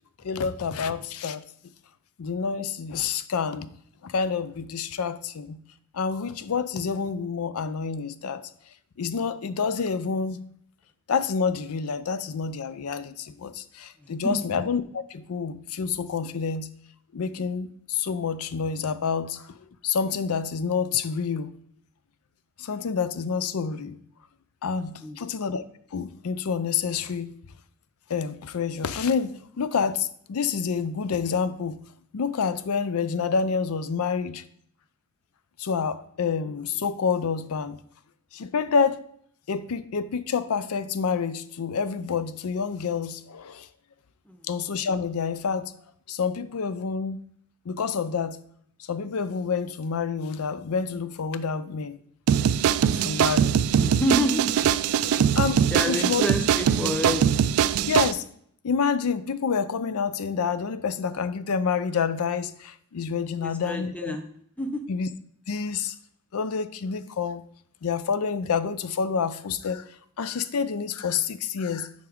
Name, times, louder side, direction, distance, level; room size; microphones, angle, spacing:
voice 1, 0.2-1.4 2.2-3.7 4.0-5.6 5.9-8.5 9.0-10.4 11.1-16.7 17.1-19.6 19.8-21.5 22.6-24.0 24.6-25.6 25.9-27.3 28.1-31.8 32.1-34.4 35.6-37.8 38.3-39.0 39.5-43.7 44.5-45.7 46.1-47.2 47.7-48.4 48.9-52.0 52.9-53.5 55.4-55.6 55.9-56.2 57.9-58.3 58.6-64.2 64.9-65.1 65.5-65.9 66.3-67.4 67.8-69.9 70.2-71.9, left 6 dB, 85° left, 0.5 m, -28 dB
voice 2, 14.0-14.4 25.0-25.3 44.3-44.5 53.8-54.5 55.0-55.1 55.7-57.3 63.4-64.2 64.6-64.8, equal, 5° left, 0.6 m, -28 dB
sound 1, 52.3-58.1, right 8 dB, 80° right, 0.3 m, -22 dB
7.7 x 4.9 x 3.6 m
head